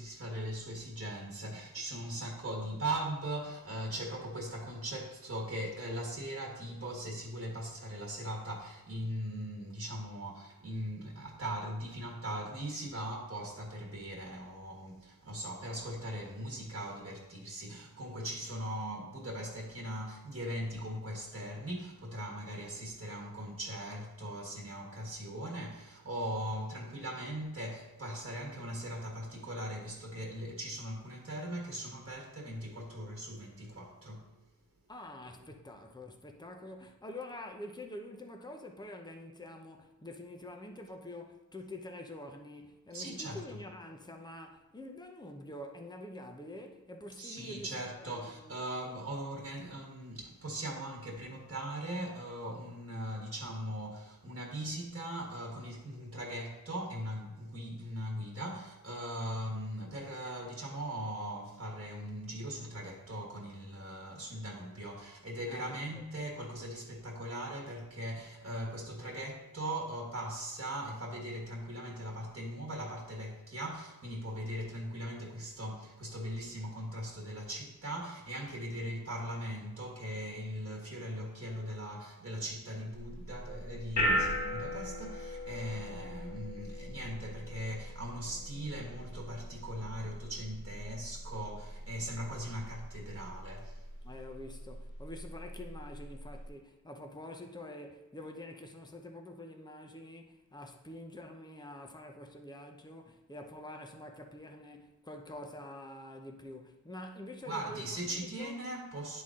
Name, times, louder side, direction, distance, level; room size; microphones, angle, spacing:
voice 1, 0.0-34.3 35.4-35.5 42.9-43.6 47.2-93.9 107.4-109.2, right 1 dB, 35° right, 1.5 m, -40 dB
voice 2, 34.9-48.5 65.5-66.0 94.0-108.6, left 1 dB, 10° left, 0.8 m, -47 dB
sound 1, 82.9-96.5, equal, 50° left, 2.4 m, -39 dB
10.5 x 4.0 x 3.7 m
wide cardioid pair, 65°, 38 cm